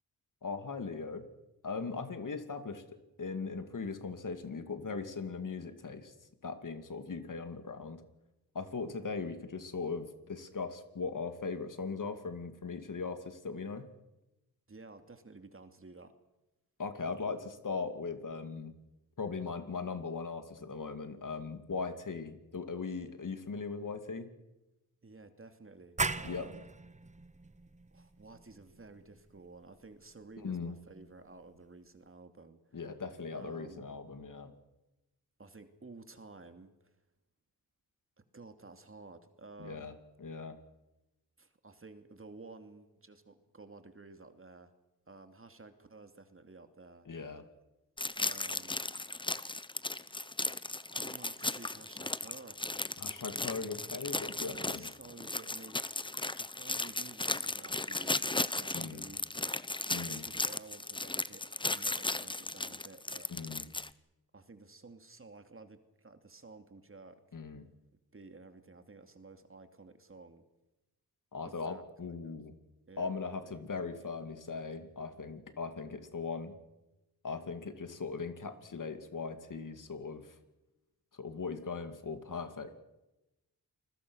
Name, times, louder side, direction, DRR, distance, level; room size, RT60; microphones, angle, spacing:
voice 1, 0.4-1.3 1.6-6.1 6.4-8.0 8.5-13.9 16.8-18.7 19.2-24.3 26.2-26.5 30.4-30.7 32.7-34.5 39.6-39.9 40.2-40.6 47.1-47.4 53.0-54.9 58.7-59.1 59.9-60.2 63.3-63.7 67.3-67.7 71.3-72.5 73.0-76.5 77.2-80.4 81.1-82.7, left 4 dB, 55° left, 8 dB, 2.6 m, -39 dB
voice 2, 14.7-16.1 25.0-26.7 27.9-32.8 33.3-33.8 35.4-36.7 38.3-40.0 41.4-44.7 45.1-47.1 48.2-48.8 50.0-50.1 50.9-52.9 54.2-56.0 56.3-58.2 58.5-59.6 60.1-63.3 64.3-67.4 68.1-70.4 71.4-72.4 72.9-74.1, right 3 dB, 35° right, 7 dB, 2.6 m, -53 dB
sound 1, 26.0-31.4, right 3 dB, 20° right, 1.0 m, -40 dB
sound 2, 48.0-63.9, left 2 dB, 10° left, 0.9 m, -36 dB
29.0 x 21.0 x 6.4 m, 0.99 s
cardioid pair, 70°, 39 cm